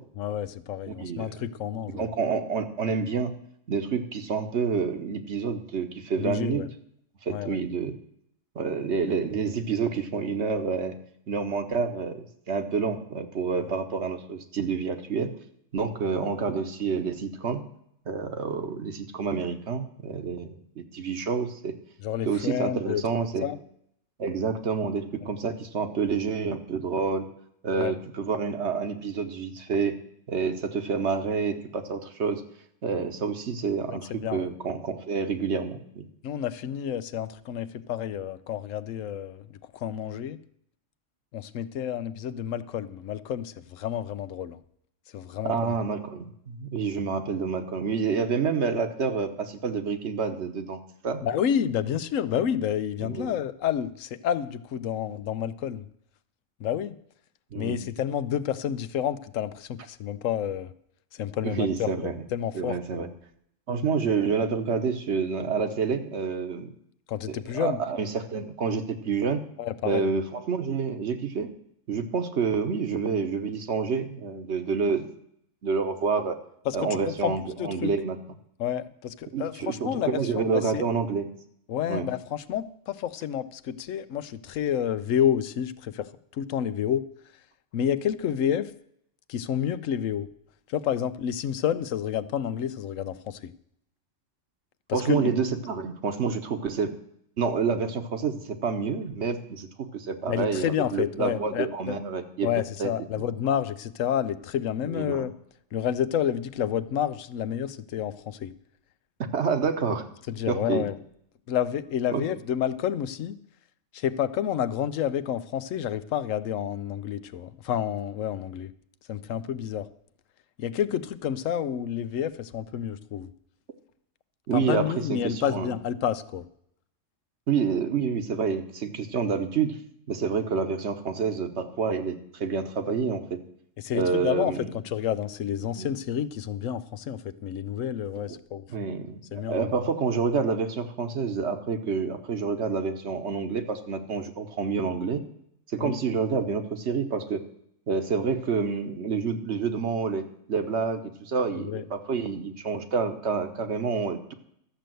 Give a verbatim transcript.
Ah ouais, c'est pareil. On se met Oui, un truc quand on mange, ouais. donc on, on- on aime bien des trucs qui sont un peu euh, l'épisode de- qui fait vingt Léger, ouais. minutes. En fait, Ouais, ouais. oui, de, voilà, les, les- les épisodes qui font une heure, euh, une heure moins quart, euh, c'est un peu long euh, pour, euh, par rapport à notre style de vie actuel. Donc, euh, on regarde aussi euh, les sitcoms, euh, les sitcoms américains, euh, les, les T V shows. C'est, Genre les c'est aussi c'est Friends, les trucs intéressant. comme ça. C'est exactement des trucs comme ça qui sont un peu légers, un peu drôles. Euh, Ouais. tu peux voir une- un, un épisode vite fait et ça te fait marrer et tu passes à autre chose. Euh, ça aussi, c'est C'est vrai un que c'est truc bien, ouais. euh, qu'on qu'on fait régulièrement. Oui. Nous, on a fini, euh, c'est un truc qu'on avait fait pareil, euh, quand on regardait, euh, du coup, quand on mangeait, on se mettait un épisode de Malcolm. Malcolm, c'est vraiment, vraiment drôle, hein. C'est vraiment drôle. Ah, Malcolm. Oui, je me rappelle de Malcolm. Oui, il y avait même l'acteur euh, principal de Breaking Bad dedans, c'est ça? Bah oui, bah bien sûr, bah oui, bah il vient de là, Oui. euh, Hal. C'est Hal, du coup, dans, dans Malcolm. Bah oui. Mais c'est Oui, tellement deux personnes différentes que t'as l'impression que c'est même pas, euh, c'est même pas le même oui, c'est acteur, quoi. Il est vrai. tellement C'est vrai, fort que... c'est vrai. Franchement, je, je l'avais regardé sur, à la télé euh, Quand t'étais plus jeune? à, à une certaine, quand j'étais plus jeune. Ouais, pareil. Euh, franchement, j'ai, j'ai kiffé. Je pense que oui, je vais, je vais y songer euh, de, de le, de le revoir Parce euh, que en tu version comprends plus ang- de trucs. anglaise maintenant. Ouais, parce que Oui, euh, su- franchement, surtout la que moi, je vais version, le bah, regarder c'est... en anglais. Ouais, Ouais. bah franchement, pas forcément. Parce que tu sais, moi je suis très euh, V O aussi, je préfère tout le temps les V O. Mais il y a quelques V F qui sont mieux que les V O. Tu vois, par exemple, les Simpsons, ça se regarde pas en anglais, ça se regarde en français. Parce que Franchement, les deux, c'est pareil. Franchement, je trouve que c'est... Non, la version française, c'est pas mieux, mais je trouve que c'est elle est pareil très bien en avec le- fait. la Ouais, voix de elle- elle- Homer euh, qui est bien ouais, c'est faite ça. et La tout. voix de Marge, et cetera, elle est très bien. Même Oui, euh, voilà. le réalisateur, il avait dit que la voix de Marge, la meilleure, c'était en français. Ah, d'accord. Pour te dire, ouais, ouais. Surprise. La V- Et la Ok. V F de Malcolm aussi, je sais pas, comme on a grandi avec en français, j'arrive pas à regarder en anglais, tu vois. Enfin, en- ouais, en anglais. Ça me fait un peu bizarre. Il y a quelques trucs comme ça où les V F, elles sont un peu mieux, je trouve. Enfin, Oui, pas après, mieux, c'est mais une elles passent bien. question. Elles passent, quoi. Oui, euh, oui, oui, c'est vrai, c'est une question d'habitude, mais c'est vrai que la version française, euh, parfois, elle est très bien travaillée, en fait. Et c'est les trucs d'avant, en fait, Euh, quand tu regardes, hein. C'est les anciennes séries qui sont bien en français, en fait. Mais les nouvelles, euh, ouais, c'est pas ouf. oui. C'est mieux en Euh, anglais. parfois, quand je regarde la version française, après que, après je regarde la version en anglais, parce que maintenant je comprends mieux l'anglais, c'est comme Oui. si je regarde une autre série, parce que euh, c'est vrai que hum, les jeux, les jeux de mots, les, les blagues et tout ça, ils- Ouais. parfois ils, ils changent car- car- carrément euh, tout.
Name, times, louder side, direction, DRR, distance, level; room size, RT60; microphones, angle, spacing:
voice 1, 0.2-2.1 6.2-6.7 7.3-7.6 22.0-23.0 23.4-23.6 27.8-28.0 33.9-34.5 36.2-40.4 41.3-44.6 45.1-45.7 51.2-55.9 56.6-57.0 57.5-60.7 61.1-63.1 67.1-67.8 69.6-70.1 76.7-78.0 78.6-80.8 81.7-87.0 87.7-88.7 89.3-90.3 90.7-93.5 94.9-95.3 100.3-102.0 102.4-105.3 105.7-108.5 110.3-111.0 111.5-113.3 113.9-118.7 119.1-119.9 120.6-123.3 124.5-126.5 133.8-138.6 139.3-139.7 145.8-146.0 151.6-151.8, left 9 dB, 85° left, 14 dB, 1.0 m, -29 dB
voice 2, 1.0-1.3 1.9-3.3 3.7-6.6 7.2-8.0 8.5-11.0 11.3-15.3 15.7-17.6 18.1-21.7 22.2-23.5 24.2-27.3 27.6-30.0 30.3-32.4 32.8-36.1 45.4-51.2 53.0-53.3 57.5-57.8 61.4-62.1 62.5-63.1 63.7-66.7 67.3-69.4 69.8-71.5 71.9-75.1 75.6-76.4 76.7-78.2 79.3-81.3 81.9-82.1 94.9-97.0 97.4-102.5 102.8-102.9 103.2-103.3 104.9-105.2 109.3-110.0 110.5-110.9 112.1-112.2 124.5-125.7 127.5-129.8 130.1-133.4 133.9-134.7 135.8-135.9 138.3-138.4 138.7-145.2 145.7-147.4 147.9-154.3, right 5 dB, 65° right, 8 dB, 1.3 m, -28 dB
13.0 x 6.8 x 7.7 m, 0.72 s
omnidirectional pair, 1.3 m